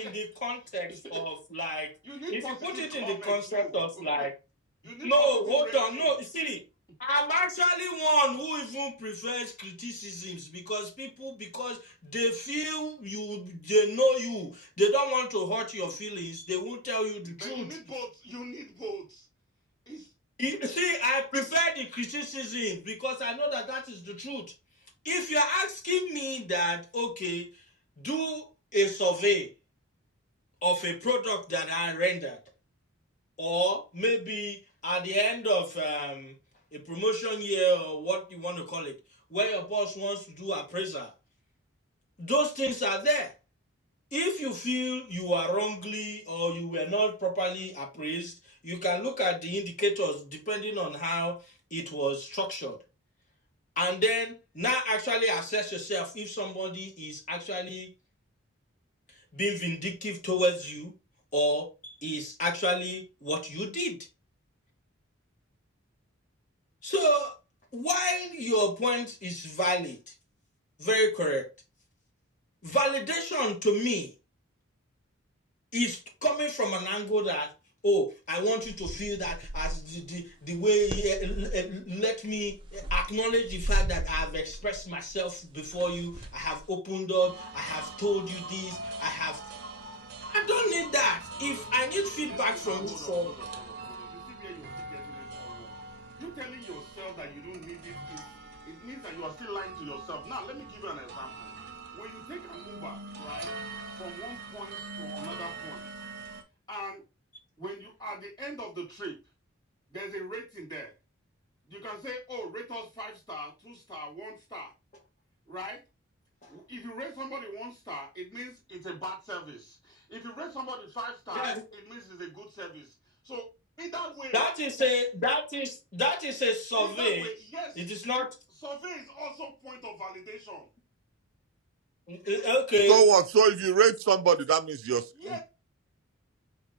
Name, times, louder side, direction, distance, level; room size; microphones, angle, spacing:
voice 1, 0.0-1.9 2.3-4.3 5.0-6.6 7.0-17.7 20.4-24.5 25.0-27.5 28.0-28.4 28.7-29.5 30.6-32.4 33.4-36.3 36.7-38.9 39.3-41.1 42.2-43.3 44.1-48.3 48.6-51.4 51.7-52.8 53.8-57.9 59.3-60.9 61.3-64.0 66.8-67.3 67.7-70.0 70.8-71.5 72.6-74.1 75.7-77.5 77.8-89.4 90.3-93.3 121.3-121.6 124.3-127.3 127.8-128.3 132.1-133.0, equal, 35° left, 1.1 m, -29 dB
voice 2, 0.9-1.2 2.0-4.3 4.8-6.1 15.8-15.9 17.4-19.3 19.9-20.1 91.4-95.7 96.2-98.3 98.6-103.5 104.0-106.0 106.7-107.0 107.6-109.2 109.9-110.9 111.7-114.7 115.5-115.8 116.5-123.5 123.8-124.4 126.8-127.9 128.6-130.7 135.1-135.4, right 1 dB, 20° left, 2.0 m, -41 dB
sound 1, 78.6-80.0 80.5-81.7 82.3-86.6, right 1 dB, 25° right, 0.6 m, -34 dB
sound 2, 87.2-106.4, right 2 dB, 55° right, 0.8 m, -42 dB
voice 3, 132.9-135.0, right 6 dB, 80° right, 0.3 m, -21 dB
5.2 x 2.9 x 3.3 m
head